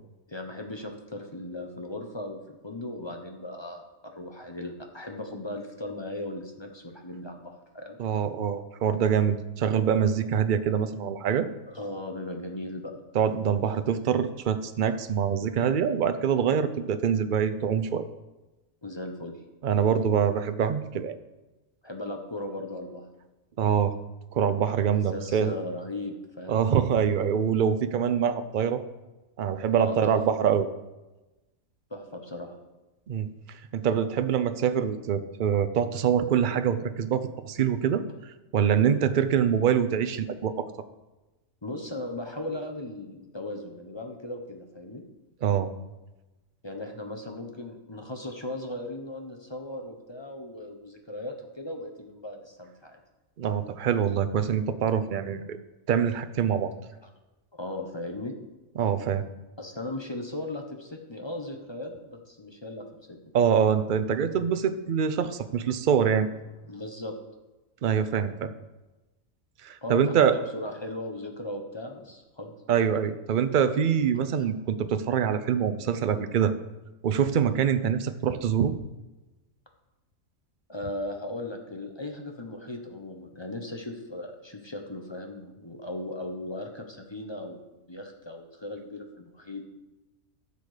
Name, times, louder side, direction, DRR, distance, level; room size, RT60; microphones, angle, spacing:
voice 1, 0.3-8.0 11.7-12.9 18.8-19.4 21.8-23.1 25.1-26.6 29.8-30.2 31.9-32.6 41.6-45.0 46.6-53.0 57.5-58.3 59.6-63.5 66.7-67.1 69.8-72.5 74.3-74.4 80.7-87.6 87.9-89.6, left 1 dB, 20° left, 3 dB, 0.9 m, -37 dB
voice 2, 8.0-11.5 13.1-18.1 19.6-21.2 23.6-23.9 24.3-25.6 26.5-28.8 29.4-30.7 33.1-33.3 33.7-38.0 38.5-40.7 45.4-45.7 53.4-55.6 55.9-56.7 58.8-59.2 63.3-66.3 67.8-68.5 69.6-70.4 72.7-76.5 77.0-78.7, right 8 dB, 50° right, 11 dB, 0.6 m, -25 dB
12.0 x 6.9 x 5.0 m, 1.1 s
omnidirectional pair, 1.4 m